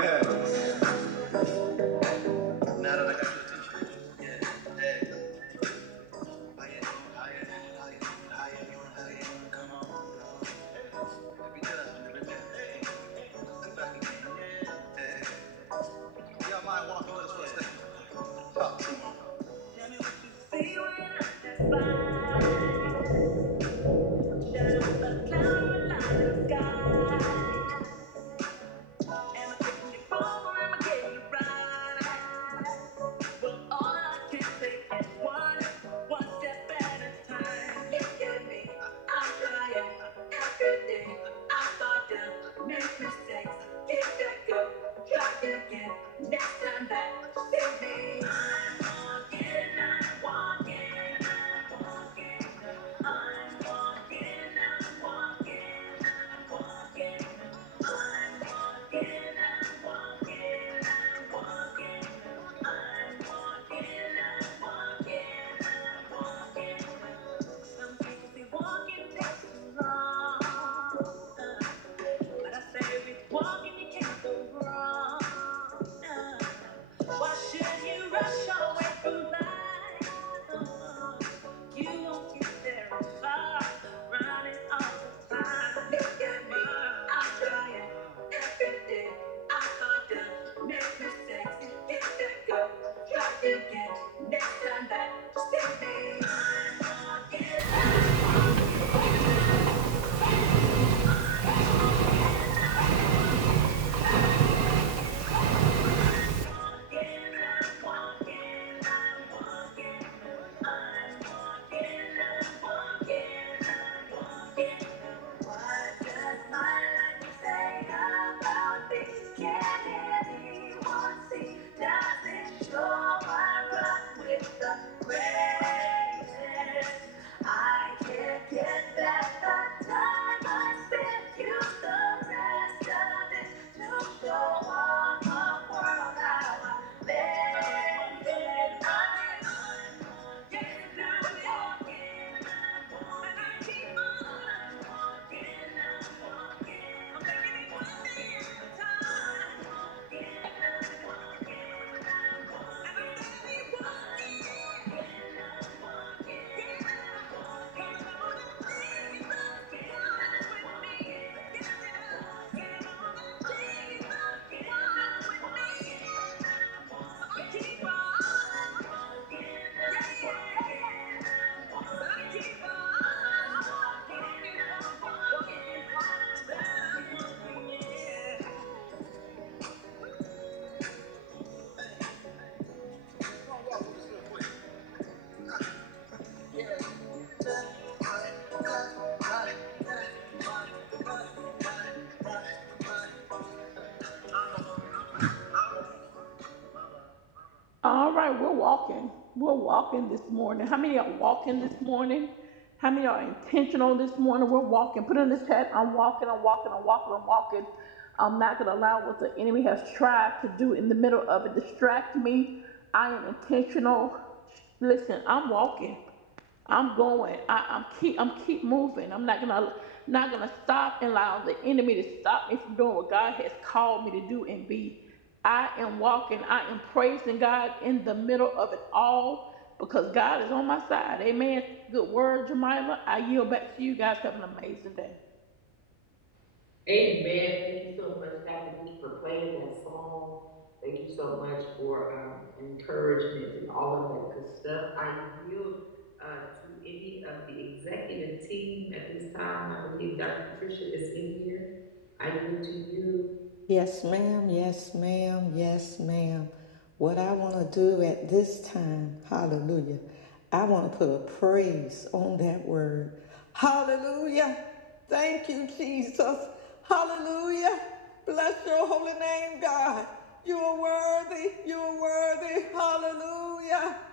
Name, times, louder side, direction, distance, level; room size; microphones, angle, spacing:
voice 1, 0.0-197.5 197.8-216.0 216.7-225.2 225.4-229.4 229.8-235.2, right 9 dB, 65° right, 0.9 m, -32 dB
sound 1, 21.6-27.6, left 1 dB, 15° left, 3.6 m, -28 dB
Engine, 97.6-106.4, right 7 dB, 90° right, 1.4 m, -25 dB
voice 2, 236.9-240.3 240.8-244.2 244.6-245.7 246.2-251.6 252.2-253.3, right 2 dB, 30° right, 4.4 m, -33 dB
voice 3, 253.7-256.5 257.0-264.6 265.1-267.8 268.3-270.1 270.4-273.9, left 6 dB, 55° left, 0.7 m, -28 dB
17.5 x 13.0 x 4.9 m
omnidirectional pair, 1.4 m